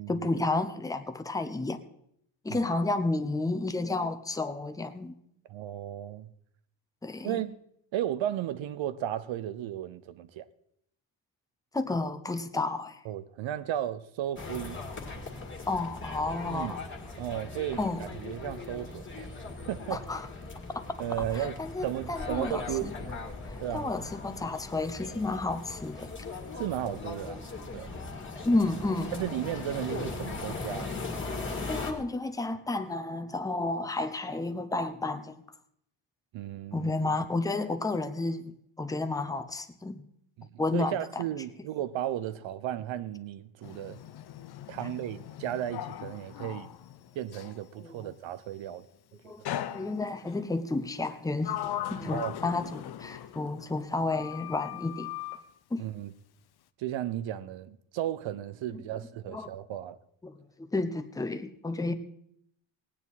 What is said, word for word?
就不好像两个不太一样，一个好像叫迷，一个叫轴这样。哦，对，因为哎，我不知道你有没有听过杂炊的日文怎么讲？这个不知道哎、欸。哦，好像叫收龟。哦哦哦，所以感觉像收水。呃，但是怎么但是我有吃，但我有吃过杂炊，其实蛮好吃的。是蛮好吃的、啊。嗯嗯。但是里面真的就是什么都加。所以他们就会加蛋啊，然后海苔会拌一拌这样子。嗯。我觉得蛮，我觉得我个人是我觉得蛮好吃的。温暖的感觉。如果把我的炒饭和你煮的汤类加在一起，可能也可以变成一个不错的杂炊料理。我觉得现在还是可以煮一下，就是煮让它煮煮煮稍微软一点。嗯，就像你讲的，粥可能是比较适合消化的。对对对，我觉得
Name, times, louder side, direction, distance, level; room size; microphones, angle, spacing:
voice 1, 0.1-1.8 2.4-5.1 7.0-7.4 11.7-13.0 15.7-16.9 17.8-18.0 19.9-20.3 20.7-21.0 21.3-23.0 23.4-26.1 28.4-29.2 31.7-35.4 36.7-38.4 38.8-40.0 40.6-40.9 47.8-48.1 49.2-51.5 51.9-55.1 55.7-55.9 58.7-59.0 59.3-59.5 60.2-61.9, left 2 dB, 10° left, 0.7 m, -31 dB
voice 2, 5.5-6.3 7.2-7.5 7.9-10.5 13.0-14.8 16.4-16.7 17.2-17.8 18.2-19.3 19.7-20.0 21.0-21.6 21.8-22.9 23.6-24.1 26.5-27.4 27.7-27.9 29.2-30.9 36.3-37.2 40.4-44.0 44.7-46.7 47.1-48.9 49.2-49.3 52.0-52.3 55.8-56.1 56.8-60.0, right 12 dB, 80° right, 0.9 m, -34 dB
sound 1, 14.4-31.9, left 3 dB, 25° left, 2.0 m, -39 dB
Sliding door, 43.6-47.6 49.4-50.3 51.0-53.9 54.1-55.4, left 12 dB, 55° left, 0.6 m, -39 dB
18.5 x 9.3 x 4.1 m
cardioid pair, 145°, 46 cm